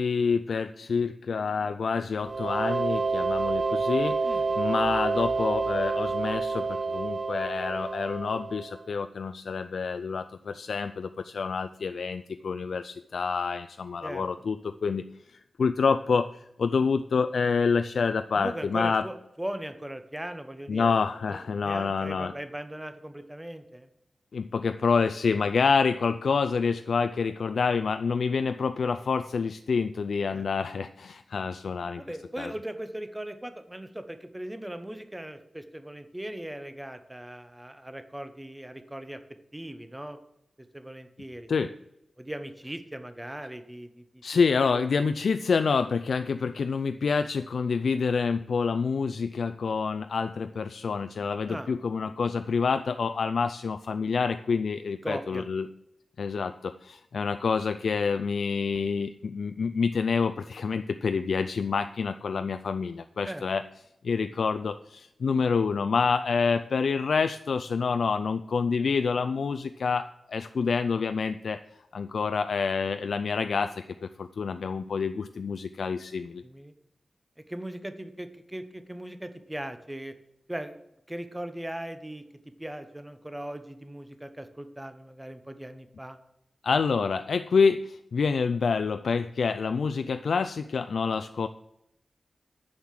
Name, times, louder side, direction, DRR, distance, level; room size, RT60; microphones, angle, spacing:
voice 1, 0.0-19.0 20.7-22.3 24.3-32.0 32.4-32.5 41.5-41.7 44.2-55.7 56.2-63.6 64.0-71.6 71.9-76.4 86.6-91.5, left 5 dB, 75° left, 10 dB, 0.3 m, -27 dB
sound 1, 2.2-8.8, right 4 dB, 30° right, 1.1 m, -28 dB
voice 2, 18.3-20.9 21.3-23.9 30.3-30.5 32.0-39.2 39.5-40.2 40.7-41.5 42.2-44.2 44.7-44.9 51.5-51.7 55.0-55.5 63.2-63.4 76.4-76.7 77.5-80.1 80.5-82.2 82.6-86.2, right 1 dB, 10° right, 9 dB, 0.8 m, -39 dB
6.9 x 6.5 x 7.4 m, 0.83 s
wide cardioid pair, 95°, 0 cm